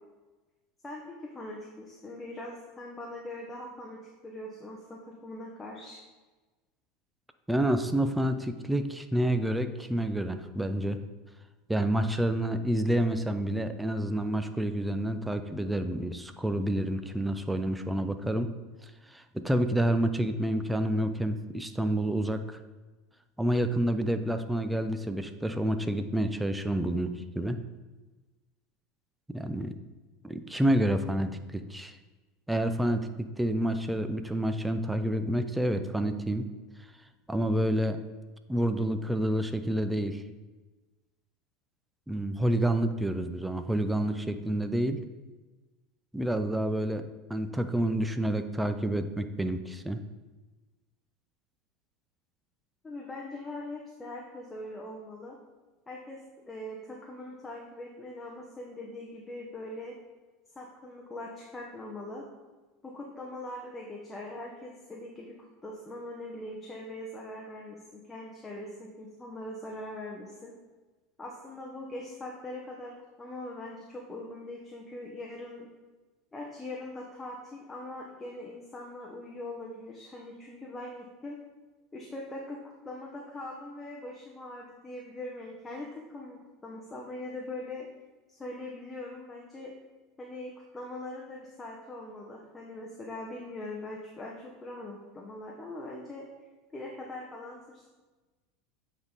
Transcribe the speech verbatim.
Sen peki fanatik misin? Biraz sen bana göre daha fanatik duruyorsun aslında takımına karşı. Yani aslında fanatiklik neye göre, kime göre bence. Yani maçlarını izleyemesem bile en azından maç kulübü üzerinden takip ederim. Bir skoru bilirim, kim nasıl oynamış ona bakarım. E, tabii ki de her maça gitme imkanım yok. Hem İstanbul uzak. Ama yakında bir deplasmana geldiyse Beşiktaş o maça gitmeye çalışırım bugünkü gibi. Yani kime göre fanatiklik? Eğer fanatiklik değil maçları, bütün maçlarını takip etmekse evet fanatiyim. Ama böyle vurdulu kırdılı şekilde değil. Hmm, holiganlık diyoruz biz ona. Holiganlık şeklinde değil. Biraz daha böyle hani takımını düşünerek takip etmek benimkisi. Tabii bence her hepsi herkes öyle olmalı. Herkes e, takımını takip etmeli ama senin dediği gibi böyle sapkınlıklar çıkartmamalı. Bu kutlamalarda da geçerli. Herkes istediği gibi kutlasın ama ne bileyim çevreye zarar vermesin. Kendi çevresindeki insanlara zarar vermesin. Aslında bu geç saatlere kadar kutlama bence çok uygun değil. Çünkü yarın, gerçi yarın da tatil ama gene insanlar uyuyor olabilir. Hani çünkü ben gittim. üç dört dakika kutlamada kaldım ve başım ağrıdı diyebilirim. Yani kendi takımımın kutlaması ama yine de böyle söyleyebiliyorum. Bence hani kutlamaların da bir saati olmalı. Hani mesela bilmiyorum, ben, ben çok duramadım kutlamalarda ama bence bire kadar falan sürsün.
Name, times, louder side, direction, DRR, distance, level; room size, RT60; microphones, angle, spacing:
voice 1, 0.8-6.0 52.8-55.4 55.9-60.0 60.5-62.2 62.8-65.4 65.6-70.5 71.2-75.7 76.3-81.4 81.9-82.6 82.8-87.9 88.3-89.7 90.2-96.3 96.7-97.9, left 1 dB, 15° left, -2 dB, 1.0 m, -41 dB
voice 2, 7.5-11.0 11.7-18.5 19.1-22.6 23.4-27.6 29.3-29.7 30.2-31.9 32.5-36.5 37.3-38.0 38.5-40.2 42.1-45.0 46.1-47.0 47.3-50.0, right 1 dB, 5° right, 9 dB, 0.5 m, -28 dB
8.5 x 3.7 x 4.0 m, 1.2 s
supercardioid pair, 105°, 0 cm